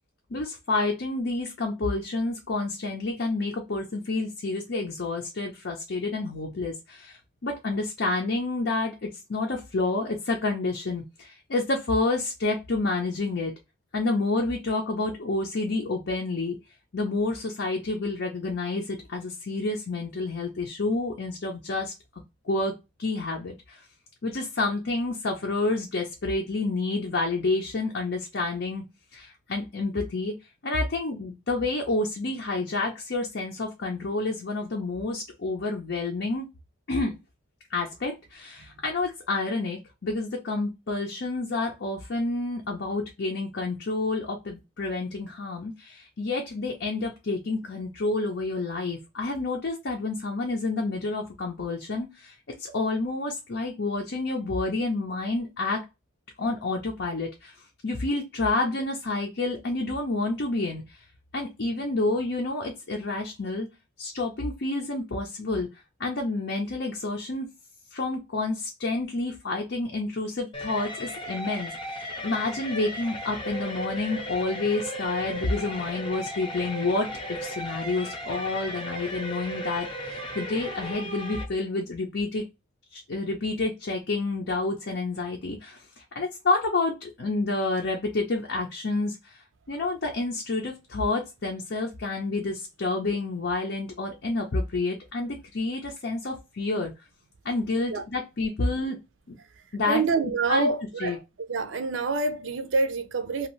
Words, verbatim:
Because fighting these compulsions constantly can make a person feel seriously exhausted, frustrated, and hopeless. But understanding that it's not a flaw, it's a condition, is the first step to managing it. And the more we talk about O C D openly, the more society will recognize it as a serious mental health issue instead of just a quirky habit, which is something sufferers desperately need validation, understanding, and empathy. And I think the way O C D hijacks your sense of control is one of the most overwhelming aspect. I know it's ironic because the compulsions are often about gaining control or pre- preventing harm, yet they end up taking control over your life. I have noticed that when someone is in the middle of a compulsion, it's almost like watching your body and mind act on autopilot. You feel trapped in a cycle and you don't want to be in. And even though you know it's irrational, stopping feels impossible, and the mental exhaustion from constantly fighting intrusive thoughts is immense. Imagine waking up in the morning always tired because your mind was replaying what if scenarios all the night and knowing that the day ahead will be filled with repeated repeated checking, doubts, and anxiety. And it's not about mm, the repetitive actions. You know, the intuitive thoughts themselves can be disturbing, violent, or inappropriate, and they create a sense of fear and guilt Yeah. that people And that uh, difficult now, to shake. yeah, and now I believe that recovery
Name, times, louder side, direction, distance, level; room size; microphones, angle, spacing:
voice 1, 0.3-13.5 13.9-16.6 16.9-21.9 22.5-22.7 23.0-23.8 24.2-28.8 29.1-30.3 30.6-36.5 36.9-37.2 37.7-52.3 52.6-55.8 56.4-57.5 57.8-61.0 61.3-63.7 64.0-65.7 66.0-67.5 67.9-77.1 77.4-82.4 82.9-89.4 89.7-96.9 97.4-99.0 99.3-99.4 99.7-100.0 100.5-100.7 101.0-101.2, left 3 dB, 60° left, 0.6 m, -29 dB
sound 1, 70.5-81.4, equal, 25° left, 0.7 m, -36 dB
voice 2, 99.9-101.2 101.5-103.5, right 3 dB, 70° right, 0.5 m, -26 dB
2.7 x 2.4 x 3.0 m
head